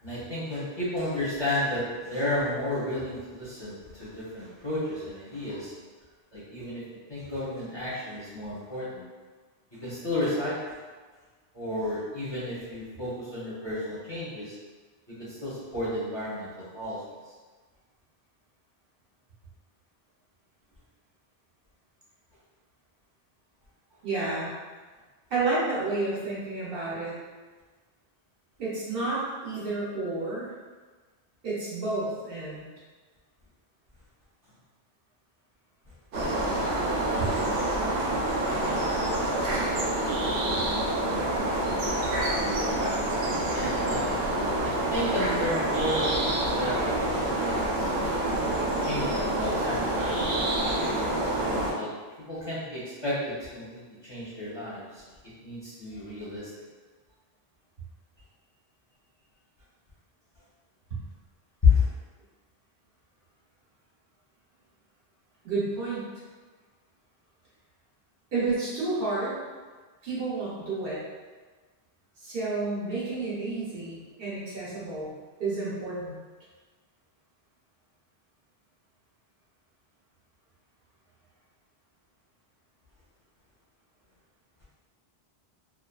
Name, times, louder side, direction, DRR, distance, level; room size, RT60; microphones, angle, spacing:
voice 1, 0.0-5.7 6.3-6.8 7.1-9.0 9.8-10.8 11.5-14.5 15.2-17.0 41.5-41.7 42.7-43.0 43.5-44.3 44.6-47.9 48.8-50.8 51.7-51.9 52.3-55.0 55.4-56.5 61.6-61.9, left 2 dB, 30° left, -10 dB, 0.7 m, -31 dB
voice 2, 24.0-24.5 25.3-27.1 28.6-30.5 31.4-32.7 37.2-37.3 65.4-66.1 68.3-69.3 70.0-71.0 72.2-75.1 75.4-76.2, right 3 dB, 65° right, -8 dB, 1.0 m, -30 dB
Birds and wind, 36.1-51.7, right 1 dB, 90° right, 0.9 m, -27 dB
2.6 x 2.3 x 2.2 m, 1.4 s
omnidirectional pair, 1.0 m